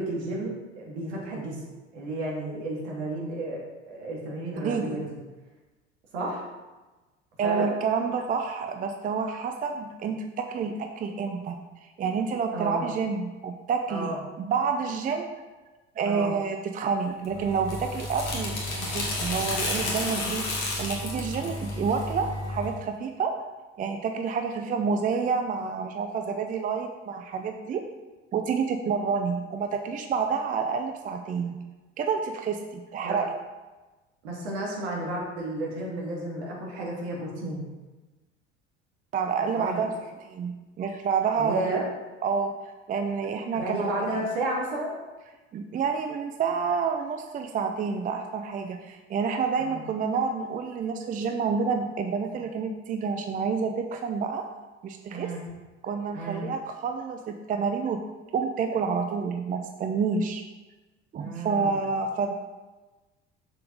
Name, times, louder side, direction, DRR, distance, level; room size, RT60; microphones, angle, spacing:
voice 1, 0.0-1.6 1.9-3.6 3.9-5.0 6.1-6.4 7.4-7.7 12.5-12.9 13.9-14.2 16.0-16.3 33.0-33.2 34.2-37.6 39.6-39.8 41.4-41.8 43.6-44.9 49.6-49.8 55.1-55.4 56.1-56.4 61.2-61.8, right 1 dB, 65° right, -3 dB, 2.3 m, -32 dB
voice 2, 4.6-5.0 7.4-11.6 12.0-15.4 16.0-20.5 20.8-23.3 23.8-27.8 28.3-31.6 32.0-33.3 39.1-39.9 40.3-41.8 42.2-44.2 45.5-54.5 54.8-55.3 55.8-58.0 58.3-60.4 61.1-62.3, right 5 dB, 25° right, 6 dB, 0.5 m, -29 dB
sound 1, 17.2-22.7, left 2 dB, 45° left, 2.2 m, -31 dB
7.2 x 6.7 x 3.9 m, 1.2 s
figure-of-eight pair, 65°, 36 cm